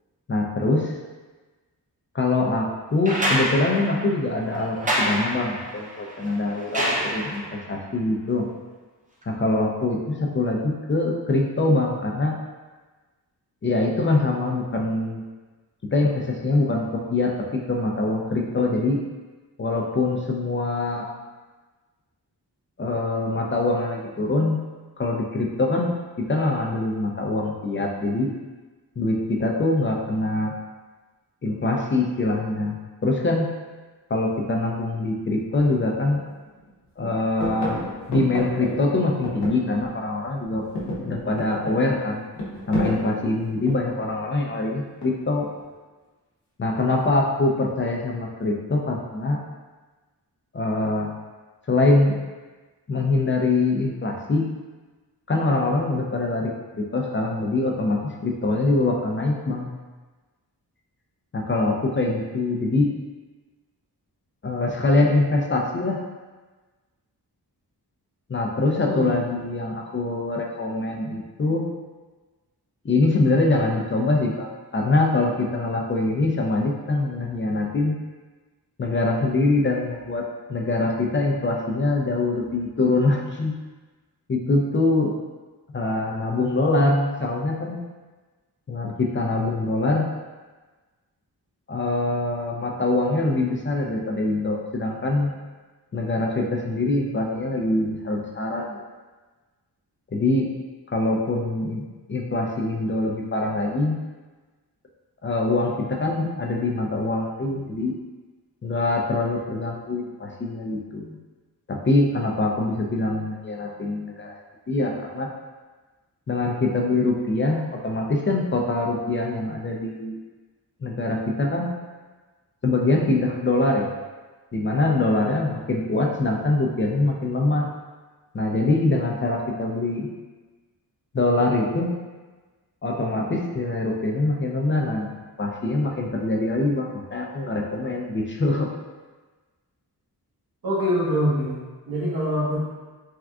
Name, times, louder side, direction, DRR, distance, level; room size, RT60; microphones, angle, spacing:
voice 1, 0.3-0.9 2.1-8.5 9.3-12.3 13.6-15.2 15.9-19.0 19.6-21.1 22.8-24.6 25.0-25.9 26.2-28.3 29.0-30.5 31.4-32.8 33.0-33.5 34.1-36.2 37.0-37.8 38.1-40.6 41.0-42.2 42.7-45.5 46.6-49.4 50.5-51.1 51.7-52.1 52.9-54.4 55.3-59.7 61.3-62.9 64.4-66.0 68.3-71.6 72.8-77.9 78.8-80.2 80.5-83.5 84.3-85.1 85.7-87.8 88.7-90.0 91.7-95.3 95.9-98.8 100.1-100.5 100.9-104.0 105.2-108.0 108.6-111.2 111.7-114.4 114.7-115.3 116.3-120.2 120.8-121.7 122.6-123.9 124.5-127.7 128.3-130.1 131.1-131.9 132.8-138.7, left 2 dB, 30° left, 0 dB, 0.4 m, -24 dB
sound 1, 3.0-7.7 9.2-9.3, equal, 20° right, 0.6 m, -27 dB
sound 2, 35.6-35.7 36.1-36.7 37.0-40.1 40.4-44.0 45.0-45.5, left 1 dB, 85° left, 0.7 m, -32 dB
voice 2, 68.8-69.1 140.6-141.6 141.9-142.6, equal, 65° right, -6 dB, 1.1 m, -24 dB
3.5 x 2.3 x 2.3 m, 1.3 s
cardioid pair, 55°, 40 cm